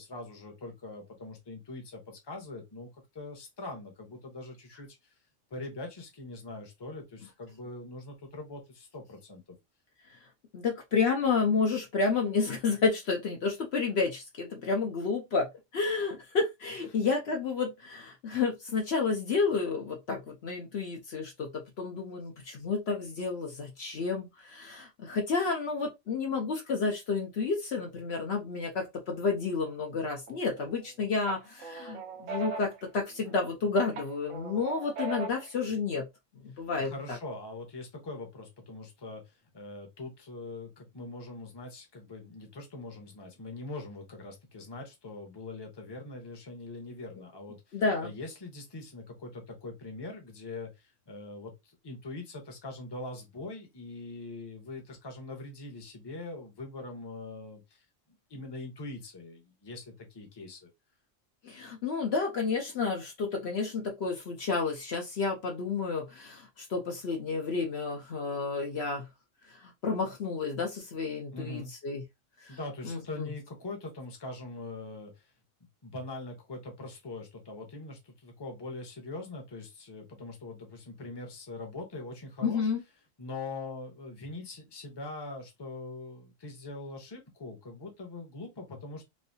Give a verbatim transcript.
сразу же только потому, что интуиция подсказывает, ну, как-то странно, как будто даже чуть-чуть по-ребячески, не знаю, что ли. То есть, как бы, нужно тут работать сто процентов. Дак прямо можешь прямо мне сказать, что это не то что по-ребячески, это прямо глупо. Я как бы вот сначала сделаю вот так вот на интуиции что-то, а потом думаю: "Ну почему я так сделала? Зачем?" Хотя, ну вот не могу сказать, что интуиция, например, она бы меня как-то подводила много раз. Нет, обычно я, ну, как-то так всегда вот угадываю, но вот иногда всё же нет. Бывает так. Хорошо, а вот есть такой вопрос, потому что, э, тут, э, как мы можем узнать, как бы не то, что можем знать, мы не можем вот как раз таки знать, что было ли это верное решение или неверно. А вот, а Да. есть ли действительно какой-то такой пример, где, э, вот интуиция, так скажем, дала сбой, и вы, так скажем, навредили себе выбором, э, именно интуиции? Есть ли такие кейсы? Ну да, конечно, что-то, конечно, такое случалось. Щас я подумаю, что последнее время, э, я промахнулась, да, со своей Мгм. интуицией. Да, то есть это Мгм. не какое-то там, скажем, э, банально какое-то простое что-то, а вот именно что-то такое более серьезное. То есть, э, потому что вот, допустим, пример с работой очень хорош, Мгм. но, э, винить се себя, что ты сделал ошибку, как будто бы глупо, потому чт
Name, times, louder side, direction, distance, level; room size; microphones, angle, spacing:
voice 1, 0.0-5.1 5.5-9.6 36.8-57.8 58.3-60.7 71.3-71.7 72.5-75.3 75.8-82.7 83.2-89.0, left 2 dB, 25° left, 0.8 m, -42 dB
voice 2, 10.5-15.5 15.7-36.1 36.4-37.2 47.7-48.1 61.4-69.1 69.5-72.0 72.4-72.6 72.8-73.3 82.4-82.8, left 4 dB, 60° left, 0.9 m, -31 dB
sound 1, 30.3-30.9 31.3-33.6 33.9-35.6, right 4 dB, 75° right, 1.0 m, -40 dB
3.2 x 2.6 x 2.6 m
omnidirectional pair, 1.3 m